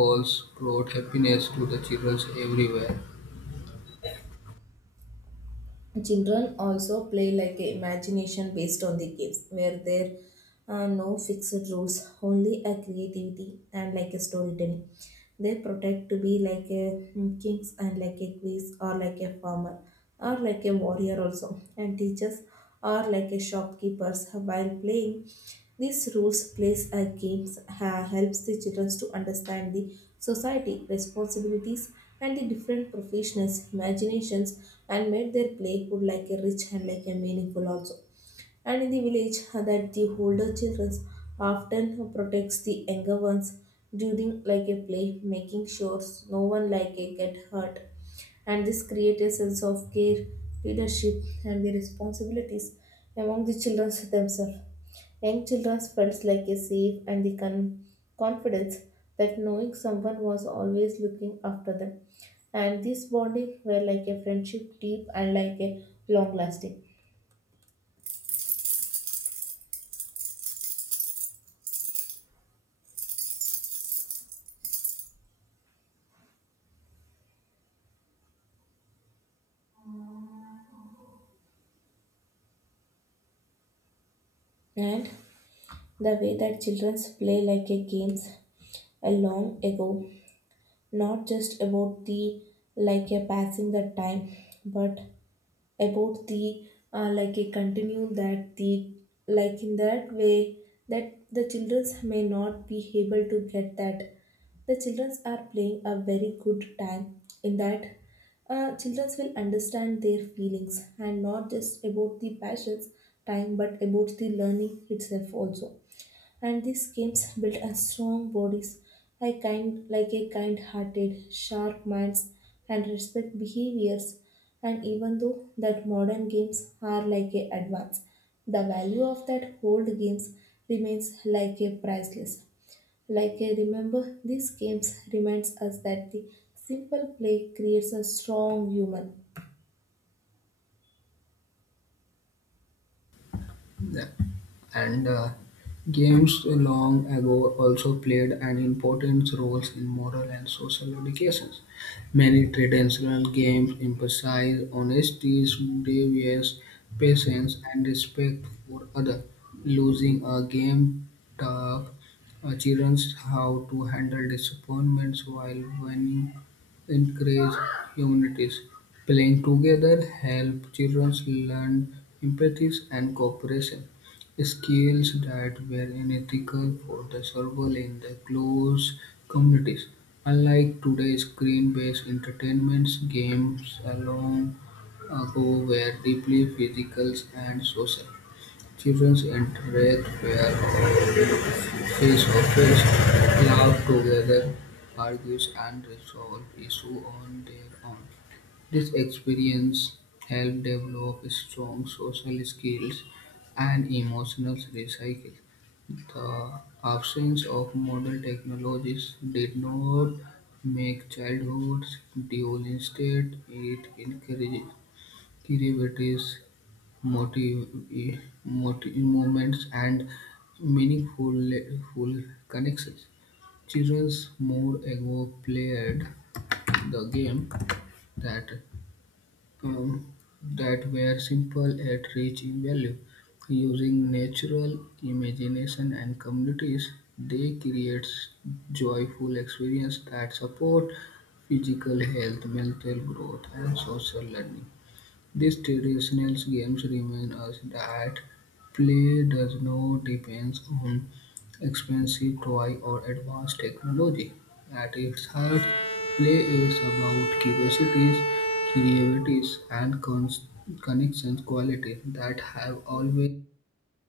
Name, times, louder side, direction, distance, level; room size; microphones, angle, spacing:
voice 1, 0.0-4.2 143.3-143.4 143.8-144.3 144.7-145.3 145.9-158.4 158.7-159.2 159.6-160.9 161.4-161.8 162.4-166.3 166.9-168.6 169.1-171.9 172.2-179.9 180.3-198.1 198.7-199.9 200.2-205.3 205.9-210.4 210.6-214.7 215.1-215.2 215.5-216.4 217.0-222.2 222.5-222.9 223.4-227.8 228.2-228.6 229.6-230.0 230.4-233.0 233.5-236.9 237.2-241.2 241.5-244.7 245.3-248.1 248.7-251.0 251.6-254.3 254.7-255.7 256.2-258.5 258.7-260.4 260.7-263.3, left 3 dB, 65° left, 0.6 m, -26 dB
voice 2, 5.9-10.3 10.7-19.8 20.2-31.9 32.2-38.0 38.3-43.5 43.9-47.7 48.1-50.3 50.6-52.7 53.2-54.6 54.9-57.7 58.2-58.8 59.2-61.9 62.2-62.3 62.5-66.8 79.8-81.2 84.8-85.2 85.7-90.2 90.9-92.4 92.8-95.1 95.8-98.9 99.3-100.6 100.9-104.1 104.7-107.9 108.5-112.8 113.3-115.7 116.1-118.7 119.2-122.3 122.7-124.1 124.6-127.9 128.5-130.4 130.7-132.4 133.1-136.3 136.7-139.4 156.9-157.0 159.6-159.8 162.5-162.6, equal, 15° right, 1.0 m, -29 dB
sound 1, 68.1-72.2 73.0-75.1, right 7 dB, 80° right, 1.8 m, -32 dB
Bowed string instrument, 255.4-259.8, right 1 dB, 30° left, 0.8 m, -28 dB
7.2 x 3.8 x 6.1 m
head